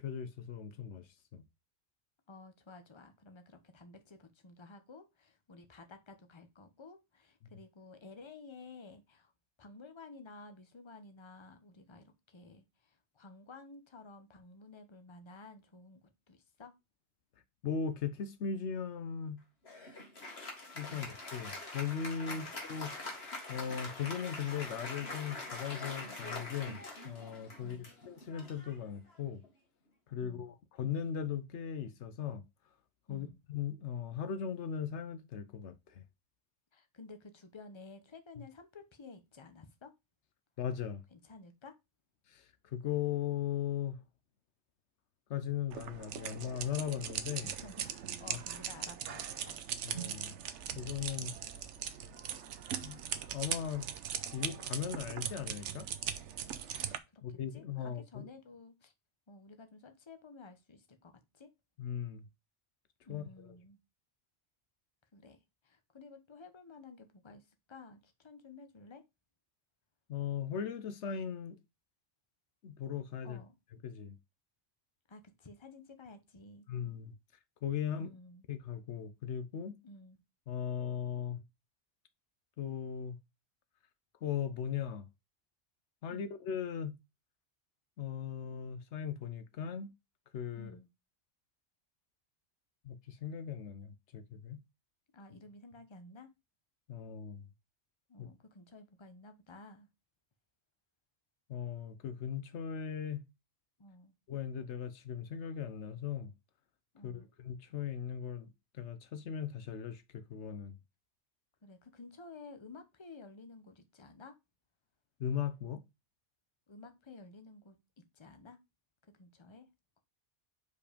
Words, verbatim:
굽혀져 있어서 엄청 맛있어. 어, 좋아 좋아. 그러면 그렇게 단백질 보충도 하고 우리 바닷가도 갈 거고 그리고 엘에이에 박물관이나 미술관이나 우리가 이렇게 관광처럼 방문해 볼 만한 좋은 곳도 있어? 뭐 게티스 뮤지엄 일단 있고 거기 또 어, 거기는 근데 나를 좀 잡아야 되는 게 어, 거기 사진 찍을 때도 많고 그리고 걷는 데도 꽤 있어서 거기 음. 어, 하루 정도는 사용해도 될 것 같아. 근데 그 주변에 최근에 산불 피해 있지 않았어? 맞아. 괜찮을까? 그거까지는 나는 아직 안, 안 알아봤는데 어, 근데 알았어. 어, 그거는 아마 우리 가면 알지 않을까? 그렇겠지? 우리, 가기 어, 전에도 어, 우리가 좀 서치해보면 알 수 있을 것 같지? 음, 좋아. 음, 그래. 그리고 또 해볼 만한 게 뭐가 있을까? 추천 좀 해줄래? 어, 홀리우드 사인 보러 가야 될 것 어, 같아, 그지? 아, 그치. 사진 찍어야지. 음, 거기 한 번 음, 가고, 그리고, 음, 어, 또, 그거 뭐냐, 음, 할리우드, 어, 사인 보니까, 그, 음. 갑자기 생각이 안 나냐, 갑자기 왜? 아, 이름이 생각이 안 나? 어, 그, 어, 그 근처에 뭐가 있나 보다. 어, 그 근처에 어, 뭐가 있는데 내가 지금 생각이 안 나서, 어. 그 근처에 있는 걸 내가 찾으면 다시 알려줄게, 그거는. 그래. 그 근처에 음악회 열리는 곳 있지 않아? 음악 뭐? 음악회 열리는 곳 있지 않아? 그 근처에?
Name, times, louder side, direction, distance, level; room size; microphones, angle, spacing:
voice 1, 0.0-1.4 17.6-19.4 20.7-26.8 27.0-27.8 28.1-29.4 30.1-32.4 33.1-36.0 40.6-41.0 42.3-44.0 45.3-47.5 48.3-48.4 49.8-50.3 50.7-51.4 52.8-53.0 53.3-53.9 54.3-55.9 57.2-58.3 61.8-62.2 63.1-63.5 70.1-71.6 72.6-73.4 73.8-74.2 76.7-77.1 77.6-78.1 78.5-79.8 80.5-81.4 82.6-83.2 84.2-85.1 86.0-87.0 88.0-89.9 90.3-90.7 92.8-94.6 96.9-97.4 98.2-98.3 101.5-103.3 104.3-106.3 107.0-110.7 115.2-115.8, left 8 dB, 80° left, 1.0 m, -38 dB
voice 2, 2.3-9.3 9.6-16.7 20.9-21.1 22.3-22.5 27.6-27.9 30.2-30.5 33.1-33.4 36.7-39.9 41.1-41.7 47.4-49.6 57.1-58.9 59.3-61.5 63.1-63.8 65.1-65.4 65.6-69.0 73.2-73.6 75.1-76.7 78.0-78.4 79.8-80.2 86.1-86.3 90.5-90.9 95.1-96.3 98.1-99.9 103.8-104.1 106.9-107.3 111.6-114.3 116.7-117.8 118.1-118.6 119.1-119.7 120.0-120.1, left 3 dB, 25° left, 0.9 m, -53 dB
Applause, 19.6-29.5, left 2 dB, 65° left, 2.1 m, -44 dB
sound 1, 45.7-57.0, right 9 dB, 90° right, 1.0 m, -40 dB
5.1 x 4.7 x 5.0 m
omnidirectional pair, 1.2 m